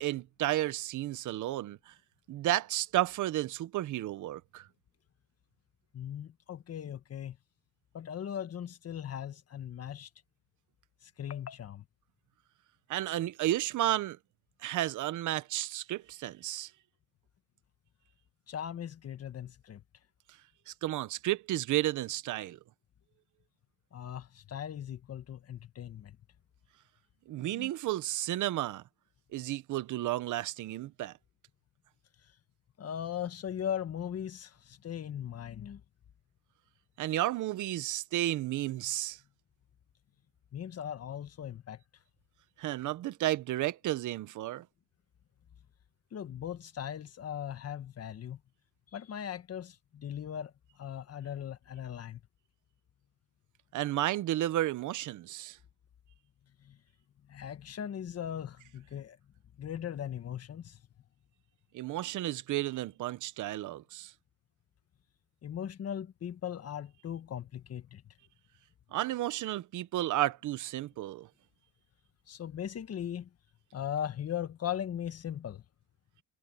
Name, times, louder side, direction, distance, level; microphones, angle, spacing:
voice 1, 0.0-1.9 2.3-4.7 12.9-14.2 14.6-16.7 20.7-22.6 27.3-28.8 29.3-31.1 37.0-39.2 42.6-44.6 53.7-55.6 61.7-64.1 68.9-71.3, right 14 dB, 80° right, 0.9 m, -32 dB
voice 2, 5.9-7.4 7.9-10.1 11.0-11.8 18.5-19.8 23.9-26.2 27.5-27.7 32.8-35.8 40.5-41.8 46.1-48.4 48.9-52.2 56.6-56.8 57.3-59.2 59.6-60.8 65.4-68.1 72.3-73.3 73.7-75.6, left 9 dB, 55° left, 1.5 m, -39 dB
cardioid pair, 90°, 30 cm